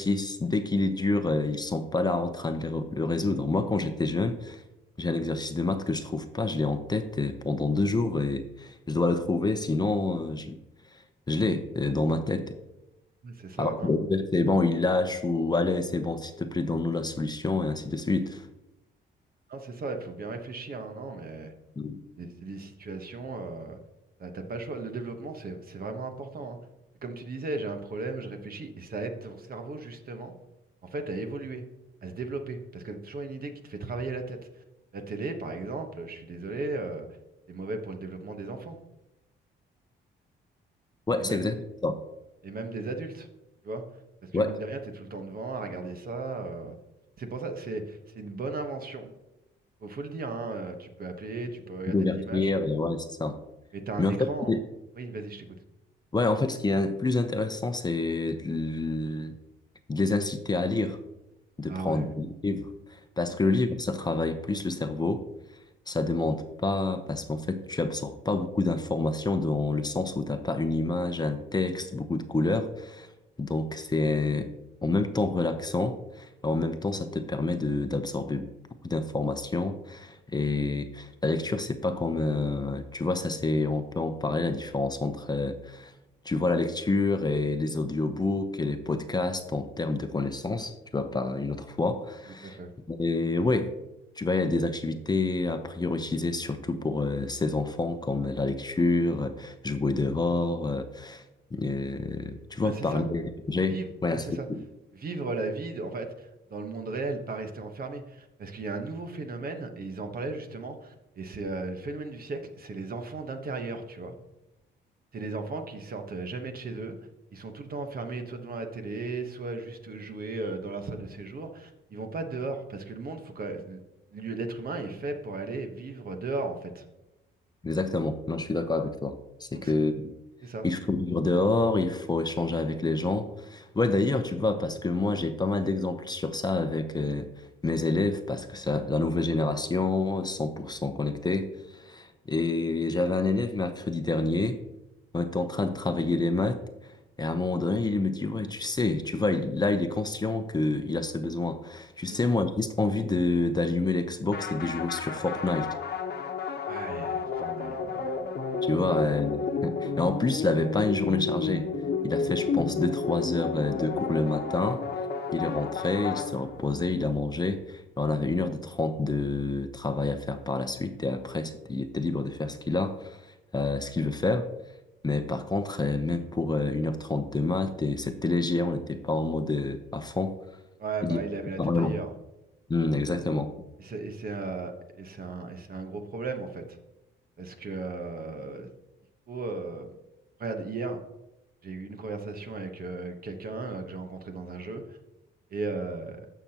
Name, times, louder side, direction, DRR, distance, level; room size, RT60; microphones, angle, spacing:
voice 1, 0.0-4.6 5.0-10.6 11.3-12.5 13.6-18.5 21.8-22.0 41.1-41.5 41.8-42.0 44.3-44.6 51.9-53.4 54.0-54.2 54.5-54.6 56.1-59.3 59.9-61.0 61.6-65.2 65.9-73.1 73.4-74.5 74.8-78.5 78.8-85.9 86.2-92.6 92.9-93.7 94.2-101.2 101.5-103.8 104.0-104.6 127.6-130.1 130.6-137.3 137.6-144.6 145.1-146.6 147.2-155.7 158.6-161.7 162.0-164.8 165.3-173.2 173.5-174.5 175.0-180.4 181.0-181.2 181.6-181.9 182.7-183.5, left 3 dB, 20° left, 8 dB, 0.7 m, -28 dB
voice 2, 13.2-13.9 19.5-21.5 22.2-23.8 24.2-26.6 27.0-30.3 30.8-31.6 32.0-34.6 34.9-37.1 37.5-38.8 41.2-41.4 42.4-43.3 43.6-43.8 44.2-46.8 47.2-49.1 49.8-52.5 53.7-54.5 55.0-55.6 61.7-62.1 92.3-92.7 102.6-103.1 103.7-104.5 104.9-114.1 115.1-117.0 117.3-123.8 124.1-126.8 129.5-129.8 130.4-130.7 152.0-152.2 156.7-158.2 158.8-159.0 180.8-182.1 183.8-186.8 187.4-188.7 189.3-189.9 190.4-191.0 191.6-195.0 195.5-196.2, right 3 dB, 50° right, 6 dB, 1.2 m, -36 dB
sound 1, 154.3-166.9, left 5 dB, 55° left, 1.1 m, -31 dB
14.5 x 5.9 x 2.9 m, 0.95 s
cardioid pair, 90°, 20 cm